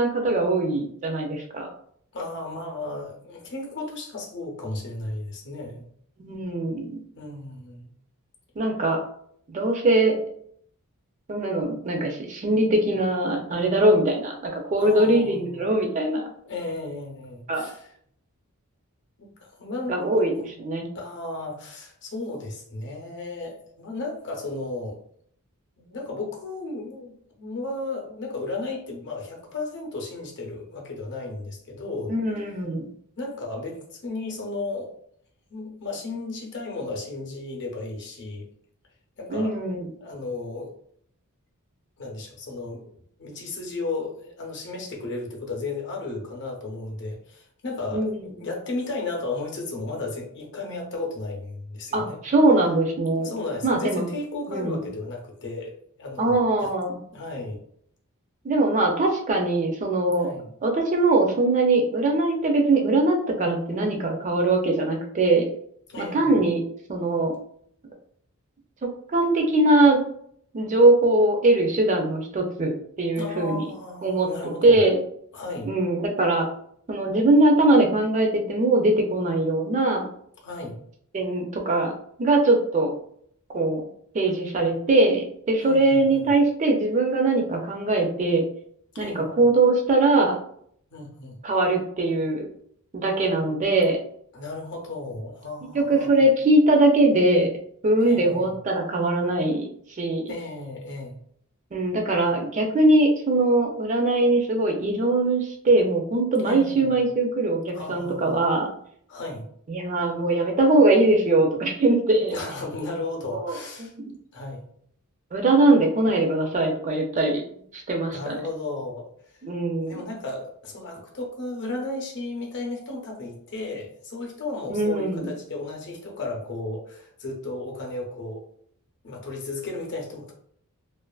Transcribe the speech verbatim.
な方が多いじゃないですか。ああ、まあ、傾向としてはそうかもしれないですね。うん。うん。なんか、どうせ、そんなの、なんかし心理的な、あれだろうみたいな、なんかコールドリーディングだろうみたいな、ええが、まあ、が多いですよね。ああ、そうですね。まあ、なんかその、なんか僕は、なんか占いって、まあひゃくパーセント信じてるわけではないんですけど、うん。なんか別にその、まあ信じたいものは信じればいいし、なんうか、ん。あの、なんでしょう、その、道筋をあの示してくれるってことは全然あるかなと思うんで、なんか、うん。やってみたいなとは思いつつも、まだぜ一回もやったことないんですよあ、ね。そうなんですね。そうなんですよ。全然まあでも、抵抗があるわうん。けではなくて、ああの、や、あ。はい、でもまあ確かに、その、はい、私もそんなに、占いって別に占ったからって何か変わるわけじゃなくて、まあ単ええ、に、その、直感的な情報を得る手段の一つっていうふうに思ああ、っなるほど。てて、はい、うん、だから、その自分で頭で考えてても出てこないようなはい、視点とかがちょっと、こう、提示されて、で、そうん、うん、れにうん、対して自分が何か考えて、何かええ、行動したらうん、うん、変わるっていうだけなので、なるほど。結局それああ、聞いただけで、うーんで終わええ、ったら変わらないえし、え、えうん、だから逆にその占いにすごい依存して、もうほんとえ、え毎週え、毎週来るお客さんとかあは、あ、はい。いやーもうやめた方がいいですよとか言って、なるほど。もうはい。無駄なんで来ないでくださいとか言ったりしてましたね。なるほど。うん、でもなんか、その悪徳占い師みたいな人も多分いて、そういう人はもううそういうん、形で同じ人からこう、ずっとお金をこう、まあ、取り続けるみたいな人も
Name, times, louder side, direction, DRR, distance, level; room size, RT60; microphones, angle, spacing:
voice 1, 0.0-1.7 6.2-7.0 8.6-9.0 9.5-10.1 11.3-16.3 17.5-17.7 19.9-20.9 32.1-32.9 39.3-39.9 47.9-48.2 51.9-53.3 53.6-54.1 54.5-54.8 56.2-57.0 58.4-60.3 60.6-65.4 66.0-66.6 66.9-67.3 69.1-70.0 70.5-72.7 73.0-73.6 74.0-74.9 75.6-76.5 76.9-80.1 81.1-81.9 82.2-82.9 83.5-83.9 84.1-88.4 89.0-90.4 91.4-92.5 92.9-94.0 95.7-97.5 97.8-99.7 100.0-100.3 101.7-108.7 109.7-112.3 113.3-114.2 115.3-117.4 117.7-118.4 119.4-120.0 124.7-125.3, right 2 dB, 35° right, 3 dB, 0.4 m, -21 dB
voice 2, 2.1-5.9 7.2-7.9 14.8-15.6 16.4-17.9 19.2-19.3 19.6-20.5 20.9-25.0 25.8-32.1 33.2-34.9 35.5-38.5 39.2-39.6 40.0-40.7 42.0-42.8 43.2-52.2 53.2-56.7 57.1-57.6 60.2-60.5 65.9-66.4 73.2-74.8 75.3-75.7 80.4-80.8 85.6-86.3 88.9-89.4 90.9-91.4 94.3-96.3 98.0-98.6 100.3-101.2 106.4-107.0 107.7-108.4 109.1-109.4 112.3-113.9 114.3-114.7 118.1-119.1 119.8-128.4 129.0-130.3, left 2 dB, 55° left, 0 dB, 0.6 m, -34 dB
2.4 x 2.4 x 2.3 m, 0.64 s
head